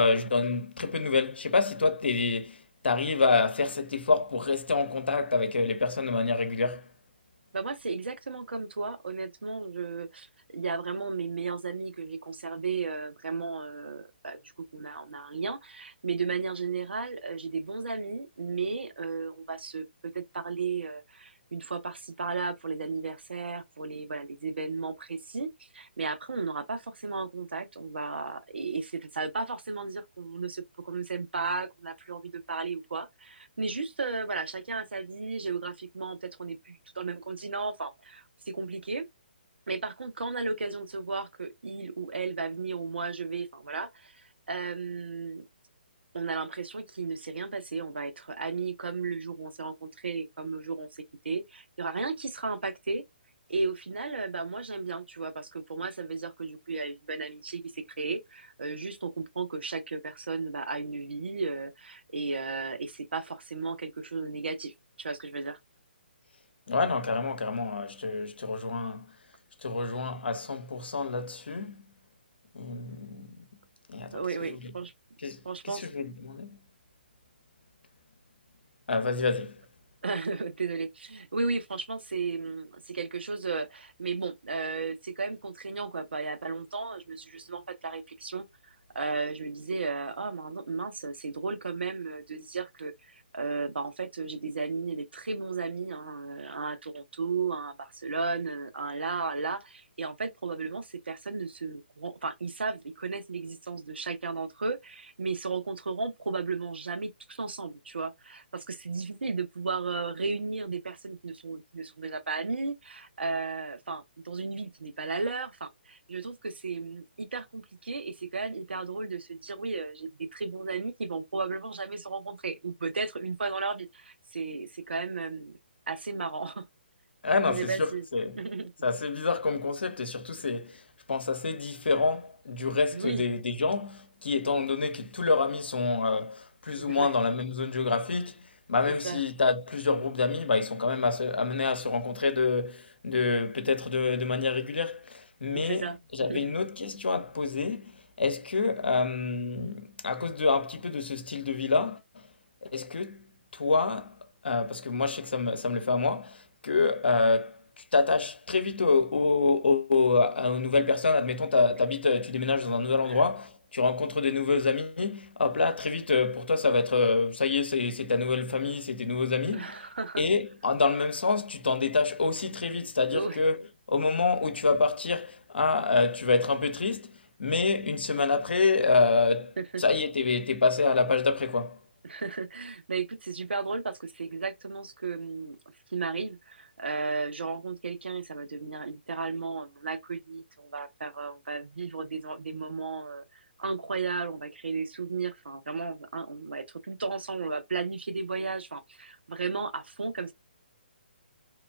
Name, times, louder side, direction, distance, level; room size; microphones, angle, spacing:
voice 1, 0.0-6.9 66.7-69.1 69.6-71.9 72.5-73.4 73.9-74.2 74.5-74.7 75.2-75.4 75.6-76.6 78.9-79.6 127.2-128.4 128.8-130.8 131.1-138.4 138.7-147.9 148.2-152.0 152.7-154.2 154.4-157.6 157.9-169.7 170.2-173.6 173.9-177.1 177.4-181.8, left 4 dB, 70° left, 0.6 m, -27 dB
voice 2, 7.5-10.3 10.5-14.4 14.7-19.9 20.1-39.0 39.7-45.4 46.1-53.0 53.5-65.6 74.1-74.9 75.4-75.9 80.0-88.4 88.9-125.5 125.9-126.7 127.5-128.1 128.4-128.7 132.9-133.2 136.8-137.1 138.9-139.2 145.5-146.4 163.1-163.2 169.5-170.2 173.1-173.4 179.6-179.8 182.0-185.6 185.9-200.3, right 4 dB, 75° right, 0.5 m, -34 dB
2.9 x 2.2 x 2.2 m
figure-of-eight pair, 140°, 6 cm